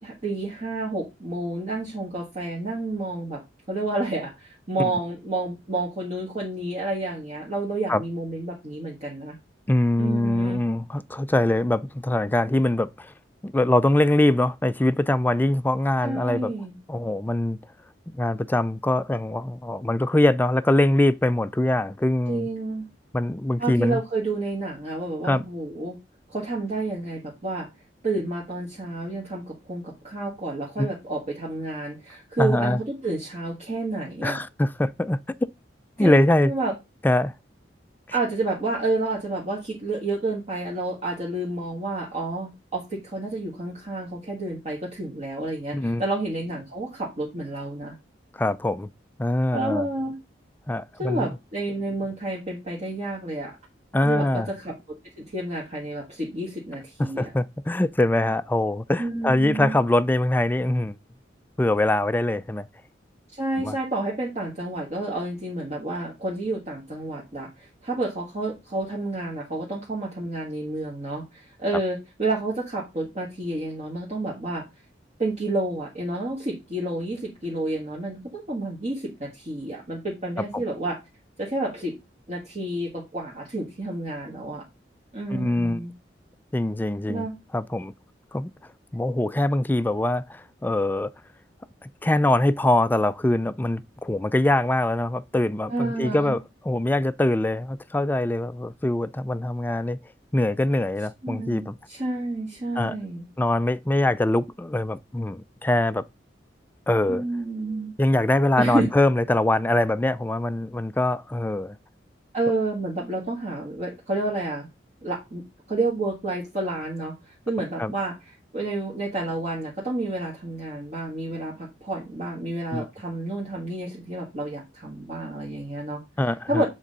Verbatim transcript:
ห ตี ห้าหก โมง นั่งชงกาแฟ นั่งมองแบบ เขาเรียกว่า อะไรอะ มอง มอง มองคนนู้นคนนี้ อะไรอย่างเงี้ย เรา เราอยาครับ กมีโมเมนต์แบบนี้เหมือนกันนะ อือืม ม เข้า เข้าใจเลย แบบสถานการณ์ที่มันแบบ ร เราต้องเร่งรีบเนาะในชีวิตประจำวัน ยิ่งเฉพาะงาใชนอะไรแบบ ่ โอ้โฮ มัน งานประจำก็อย่าง ว อ มันก็เครียดเนาะ แล้วก็เร่งรีบไปหมดทุกอย่าง ซึ่งจริง มัน บางบาทงีทีมัน เราเคยดูในหนังอะว่าแบบวค่า รับ โอ้โฮ เขาทำได้ยังไง แบบว่าตื่นมาตอนเช้ายังทำกับคงกับข้าวก่อน แล้วค่ออือ ยแบบออกไปทำงาน คืออะฮวันนั้นเขาะ ต้องตื่นเช้าแค่ไหนอะ จริง เลย ใช่ คือแบบ ใช่ อาจจะ จะแบบว่า เออ เราอาจจะแบบว่าคิดเลอะ เยอะเกินไป เราอาจจะลืมมองว่า อ๋อ ออฟฟิศเขาน่าจะอยู่ข้าง ๆ เขาแค่เดินไปก็ถึงแล้ว อะไรอย่างเงี้ย อือฮึ แต่เราเห็นในหนังเขาก็ขับรถเหมือนเรานะ ครับผม เออ เออ ๆ ครับ มัน ซึ่งแบบใน ในเมืองไทยเป็นไปได้ยากเลยอะ อที่แบบว่าจะา ขับรถไปถึงที่ทำงานภายในแบบ สิบยี่สิบ นาทีอะ ใช่ไหมครับ โอ้โฮ อืถ้ายิ่ง ถ้าขัม บรถในเมืองไทยนี่ อื้อฮือ เผื่อเวลาไว้ได้เลยใช่ไหม? ใชผมว่า ่ ๆ ต่อให้เป็นต่างจังหวัด ก็เอาจริง ๆ เหมือนแบบว่าคนที่อยู่ต่างจังหวัดอะ ถ้าเผื่อเขา เขา เขาทำงานอะ เขาก็ต้องเข้ามาทำงานในเมืองเนาะ เออ ครับ เวลาเขาจะขับรถมาทีอะ อย่างน้อยมันก็ต้องแบบว่าเป็นกิโลอะ อย่างน้อยต้อง สิบ กิโล ยี่สิบ กิโล อย่างน้อยมันก็ต้องประมาณ ยี่สิบ นาทีอะ มันเป็นไปไมคร่ับผที่ม แบบว่าจะแค่แบบ สิบ นาทีกว่า ๆ ถึงที่ทำงานแล้วอะ อือืม ม จริง เนาะ ๆ ๆ ครับผม ก็ โอ้โฮ แค่บางทีแบบว่า เอ่อ แค่นอนให้พอแต่ละคืนน่ะ มัน โอ้โฮ มันก็ยากมากแล้วเนาะ แบบตื่นแบบบางทีก็แบบ เออ โอ้โฮ ไม่อยากจะตื่นเลย เข้า เข้าใจเลยแบบ แบบฟีลวัน ท วันทำงานนี่ เหนื่อยก็เหนื่อยนะ บางทีแบบ ใช่ อ่า ๆ ๆ นอนไม่ ไม่อยากจะลุกเลยแบบ อื้อฮือ แค่แบบ เอ่อ อืม ยังอยากได้เวลานอนเพิ่มเลยแต่ละวัน อะไรแบบเนี้ย ผมว่ามัน มันก็ เออ เออ เหมือนแบบเราต้องหา ว เขาเรียกว่าอะไรอะ หลัก อ เขาเรียก work life balance เนาะ คือเหมือนแบครับ บว่า ว ใน ในแต่ละวันน่ะก็ต้องมีเวลาทำงานบ้าง มีเวลาพักผ่อนบ้าง มีเวลาแบบทอืม ำนู่นทำนี่ในสิ่งที่แบบเราอยากทำบ้าง อะไรอย่างเงี้ยเนาะ ครัถ้าเกิบ ด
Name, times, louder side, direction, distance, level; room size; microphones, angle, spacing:
voice 1, 0.0-9.4 10.0-10.6 16.0-16.8 22.3-22.9 23.6-26.0 26.3-27.7 28.0-34.4 36.0-36.7 38.1-48.0 49.5-50.1 51.0-53.6 54.0-57.3 59.0-59.8 63.3-74.6 75.2-81.0 81.4-81.9 82.3-84.6 85.1-85.9 87.1-87.3 95.7-96.4 101.2-103.3 107.1-108.0 108.6-108.9 112.3-114.7 115.0-126.0 126.5-126.7, right 2 dB, 40° right, 1.5 m, -30 dB
voice 2, 9.7-13.1 13.4-16.5 16.9-17.6 18.1-22.5 23.1-24.0 25.2-25.4 30.8-30.9 32.4-32.8 34.2-35.2 36.0-36.5 37.0-37.3 45.7-46.0 48.3-48.9 49.2-49.9 50.7-51.3 53.9-54.5 57.2-61.0 61.6-62.7 63.6-63.8 80.5-80.6 85.3-85.8 86.5-87.3 87.5-87.9 88.3-88.5 88.9-91.1 92.0-96.4 96.6-100.0 100.3-101.8 102.8-103.0 103.4-106.0 106.9-107.2 108.0-111.8 117.8-117.9 122.7-122.8 126.2-126.6, left 1 dB, 10° left, 0.3 m, -23 dB
7.5 x 3.8 x 5.4 m
head